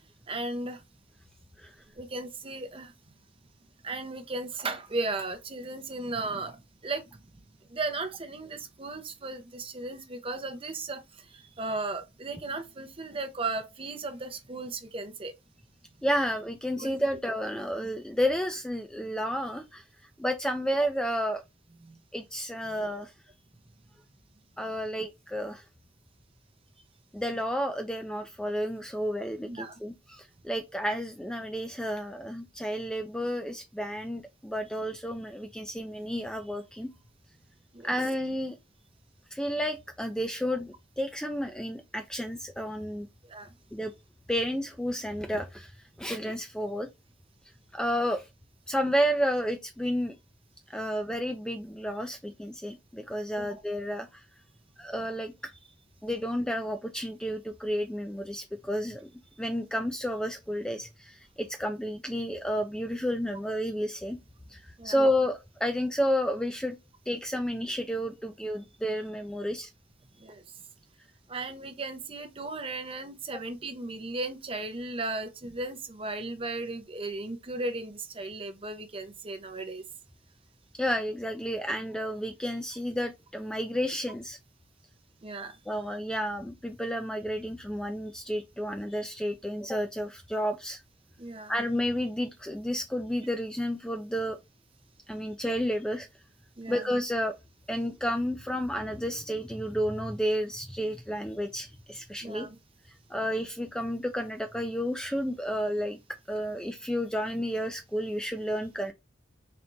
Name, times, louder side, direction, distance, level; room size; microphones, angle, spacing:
voice 1, 0.3-0.8 2.0-2.9 3.8-7.2 7.7-15.3 16.8-16.9 21.8-22.0 22.7-22.8 29.5-29.8 37.7-37.9 43.3-43.5 53.4-53.5 64.8-65.0 70.2-70.4 71.3-79.8 85.2-85.6 91.2-91.5 96.6-96.9 102.2-102.6, right 3 dB, 30° right, 0.7 m, -36 dB
voice 2, 16.0-19.8 20.2-21.4 22.1-23.1 24.6-25.6 27.1-36.9 37.8-38.6 39.3-43.1 43.7-43.9 44.3-45.7 46.0-46.9 47.7-48.3 48.7-50.2 50.7-54.3 54.8-55.5 56.0-59.1 59.4-64.2 64.5-66.8 67.1-69.7 80.8-84.4 85.7-90.8 91.5-94.4 95.1-96.1 96.7-97.3 97.7-102.5 103.1-106.0 106.3-108.9, equal, 5° left, 0.3 m, -31 dB
4.3 x 3.3 x 2.6 m
head